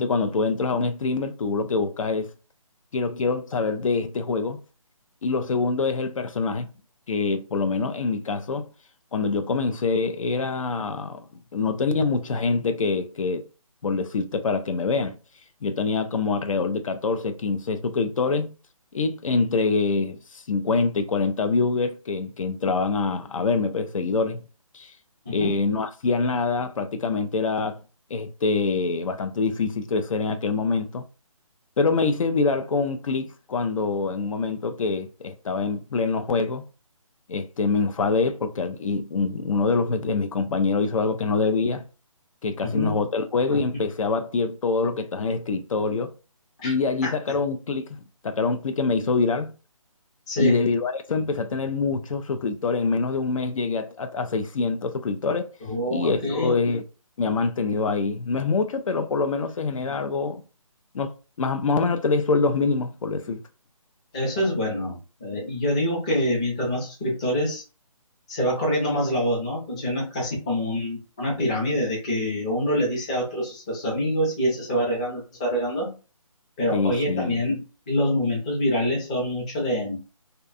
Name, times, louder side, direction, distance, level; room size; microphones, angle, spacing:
voice 1, 0.0-2.3 2.9-4.6 5.2-6.7 7.1-8.7 9.1-11.3 11.5-13.4 13.8-15.2 15.6-18.5 18.9-24.4 24.7-24.9 25.3-27.8 28.1-31.0 31.8-36.6 37.3-41.8 42.4-46.1 46.6-48.0 48.2-49.5 50.4-55.5 55.9-56.8 57.2-60.4 60.9-61.1 61.4-63.4 76.7-77.4, left 4 dB, 65° left, 0.4 m, -25 dB
voice 2, 25.3-25.6 42.6-42.9 43.5-43.8 46.6-46.7 47.0-47.1 50.3-50.6 55.6-56.6 59.9-60.0 64.1-67.6 68.3-75.9 76.6-80.0, equal, 10° left, 0.5 m, -26 dB
2.6 x 2.2 x 2.4 m
hypercardioid pair, 165°, 18 cm